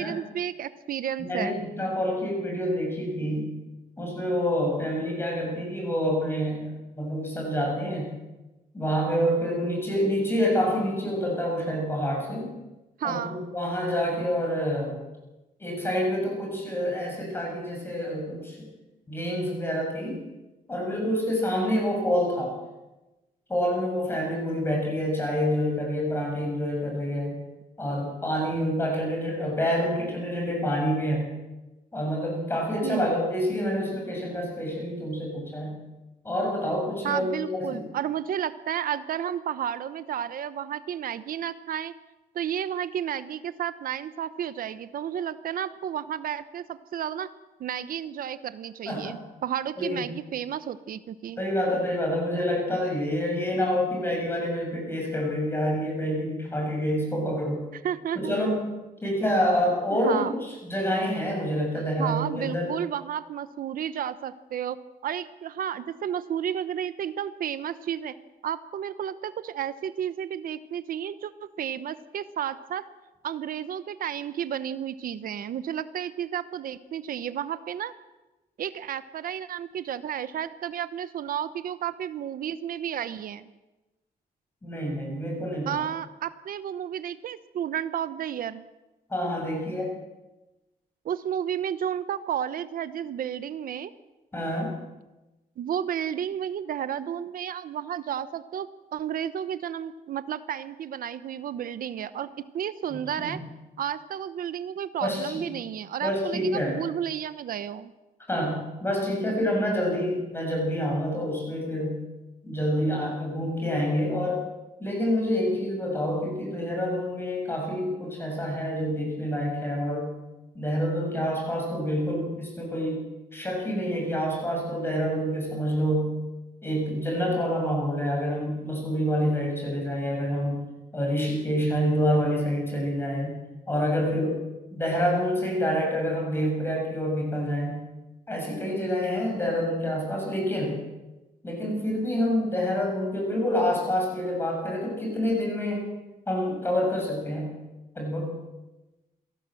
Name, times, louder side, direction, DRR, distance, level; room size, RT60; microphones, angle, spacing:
voice 1, 0.0-1.6 13.0-13.4 32.8-33.1 37.0-41.9 42.3-47.3 47.6-51.4 57.7-58.4 59.9-60.3 62.0-64.8 65.0-68.2 68.4-72.9 73.2-77.9 78.6-83.5 85.7-88.6 91.0-93.9 95.6-103.4 103.8-107.9, right 9 dB, 70° right, 13 dB, 1.0 m, -32 dB
voice 2, 1.3-3.5 4.0-8.1 8.7-12.5 13.0-15.0 15.6-18.7 19.1-20.2 20.7-22.5 23.5-27.4 27.8-31.3 31.9-35.8 36.2-37.8 48.9-49.2 49.8-50.0 51.4-57.6 58.2-58.6 59.0-62.7 84.6-85.7 89.1-90.0 94.3-94.7 102.9-103.4 105.0-105.4 106.0-106.7 108.3-112.0 112.4-114.4 114.8-120.1 120.5-123.0 123.3-126.2 126.6-130.6 130.9-133.4 133.7-134.4 134.7-137.8 138.3-140.8 141.4-145.9 146.3-147.5 148.0-148.3, equal, 15° left, 0 dB, 7.6 m, -27 dB
27.0 x 18.5 x 7.8 m, 1.1 s
wide cardioid pair, 180°, 15 cm